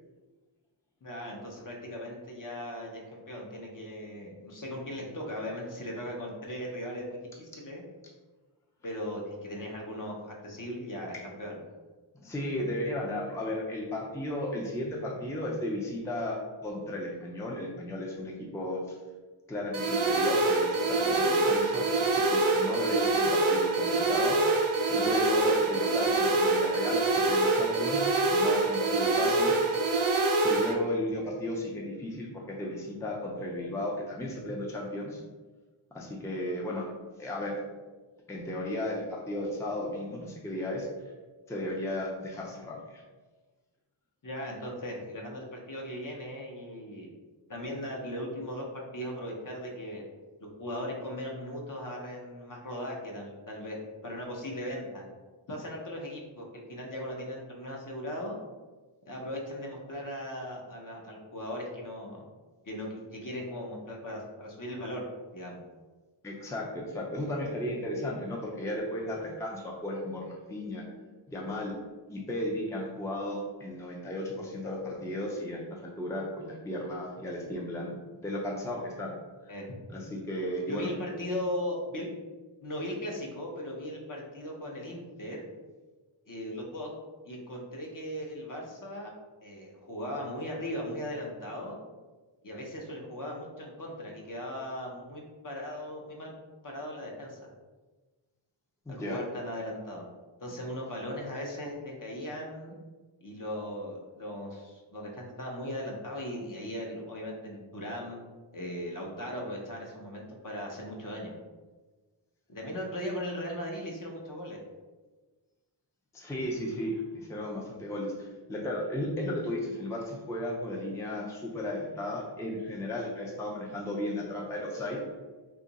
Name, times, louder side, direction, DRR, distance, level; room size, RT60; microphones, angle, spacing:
voice 1, 1.0-7.8 8.8-11.6 44.2-47.1 47.5-50.0 50.4-53.8 54.0-55.0 55.5-58.4 59.1-62.2 62.6-65.0 65.3-65.6 79.5-79.6 80.7-82.1 82.6-85.5 86.3-86.9 87.2-89.1 89.4-91.8 92.4-96.3 96.6-97.5 98.9-100.1 100.4-102.7 103.2-108.2 108.5-111.3 112.5-114.6, equal, 40° left, -1 dB, 0.7 m, -38 dB
voice 2, 12.2-19.0 19.5-24.4 24.9-29.6 30.4-35.2 35.9-36.9 37.2-37.6 38.3-40.9 41.5-43.0 66.2-70.8 71.3-71.7 72.1-79.1 79.4-79.5 79.9-80.9 98.9-99.2 116.1-125.0, left 1 dB, 5° left, -3 dB, 0.5 m, -34 dB
sound 1, 19.7-30.7, right 3 dB, 80° right, 0.6 m, -25 dB
2.8 x 2.4 x 3.9 m, 1.3 s
wide cardioid pair, 95°, 48 cm